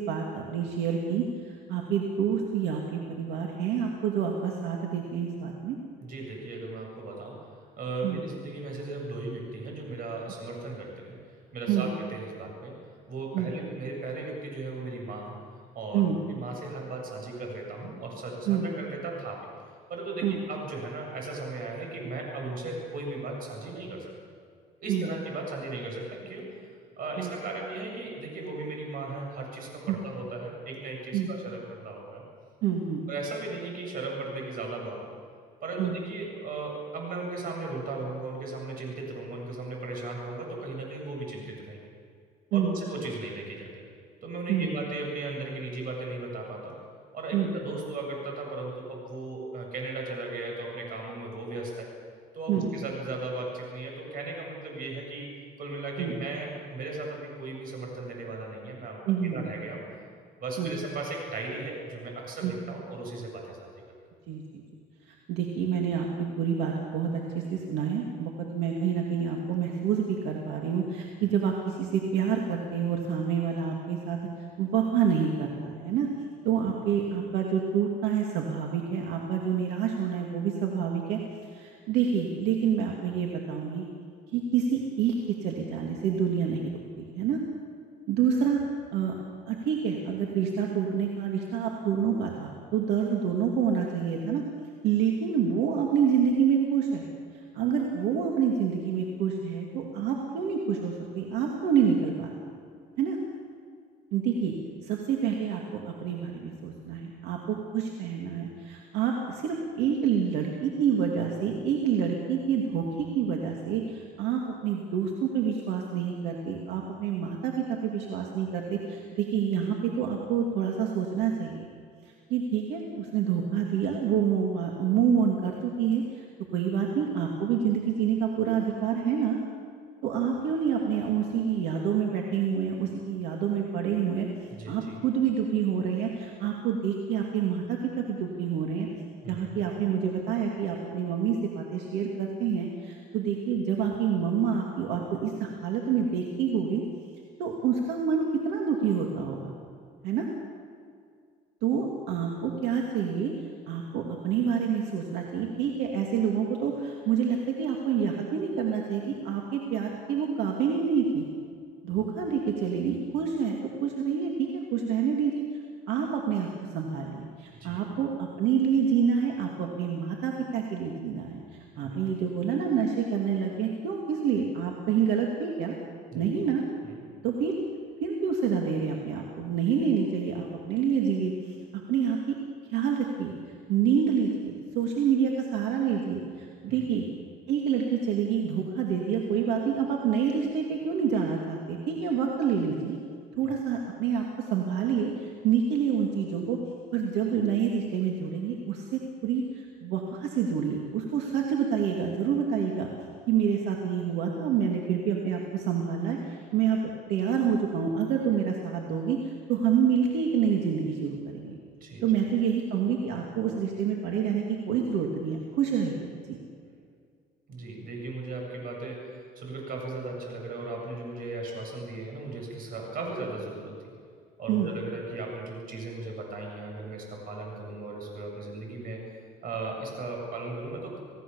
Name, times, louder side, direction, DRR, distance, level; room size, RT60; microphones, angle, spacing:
voice 1, 0.0-2.8 3.2-5.8 8.0-8.2 11.7-11.9 13.3-13.5 15.9-16.2 18.5-18.7 20.2-20.4 24.9-25.1 27.2-27.3 29.9-30.0 31.1-31.3 32.6-33.0 35.8-36.0 42.5-42.8 44.5-44.7 47.3-47.5 52.5-52.7 56.0-56.2 59.1-59.5 60.6-60.8 62.4-62.5 64.3-64.6 65.1-74.2 74.6-76.1 76.4-81.2 81.5-83.8 84.3-85.1 85.4-86.6 87.0-87.4 88.1-88.6 88.9-89.2 89.5-94.4 94.8-97.1 97.5-102.3 103.0-103.2 104.1-104.5 104.8-121.7 122.3-126.2 126.5-129.4 130.0-134.3 134.7-138.9 139.3-146.8 147.4-149.5 150.0-150.2 151.6-153.3 153.7-161.2 161.8-165.4 165.9-166.5 166.7-171.4 171.8-175.7 176.1-176.6 177.2-177.5 178.0-182.3 182.7-183.3 183.7-187.0 187.5-193.0 193.4-196.6 196.9-202.9 203.3-211.6 212.0-216.4 224.5-224.7, right 7 dB, 90° right, 0 dB, 2.5 m, -27 dB
voice 2, 6.0-7.5 7.8-11.2 11.5-12.8 13.1-15.4 15.7-19.5 19.9-24.1 24.8-26.4 27.0-32.2 33.1-35.1 35.6-41.9 42.5-43.7 44.2-46.8 47.1-51.9 52.3-55.3 55.6-59.8 60.4-63.8 134.5-135.0 139.2-139.6 167.5-167.8 171.7-172.0 176.1-176.3 176.8-176.9 186.7-186.9 193.4-193.5 211.8-212.1 217.5-223.8 224.4-229.0 229.4-231.0, right 3 dB, 55° right, 1 dB, 8.0 m, -37 dB
28.5 x 17.5 x 7.2 m, 2.1 s
cardioid pair, 110°, 17 cm